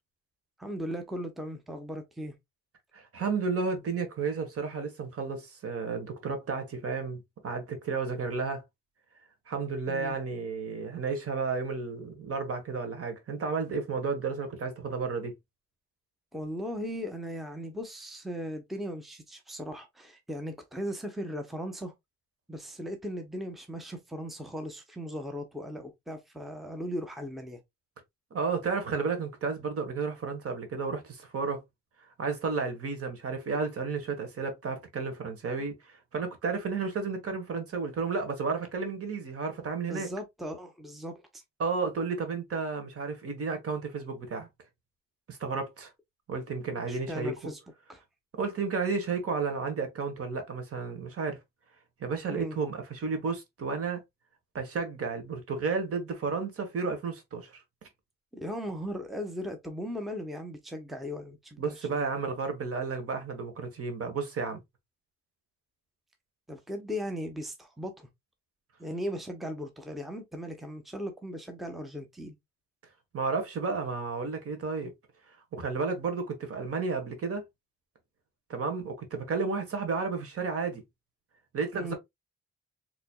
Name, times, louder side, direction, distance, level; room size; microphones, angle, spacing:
voice 1, 0.6-2.4 9.9-10.2 16.3-21.9 22.5-27.6 39.9-41.4 46.9-47.6 47.9-48.0 52.3-52.6 58.3-62.1 66.5-68.1 68.8-72.3 81.7-82.0, equal, ahead, 0.8 m, -38 dB
voice 2, 2.9-8.6 9.5-15.3 28.3-31.6 32.2-40.1 41.6-44.5 45.3-45.9 46.3-47.5 48.3-51.4 52.0-54.0 54.5-57.6 61.6-64.6 73.1-74.9 75.5-77.4 78.5-80.8 81.5-82.0, right 4 dB, 50° right, 1.4 m, -32 dB
4.2 x 3.0 x 2.3 m
cardioid pair, 90°, 30 cm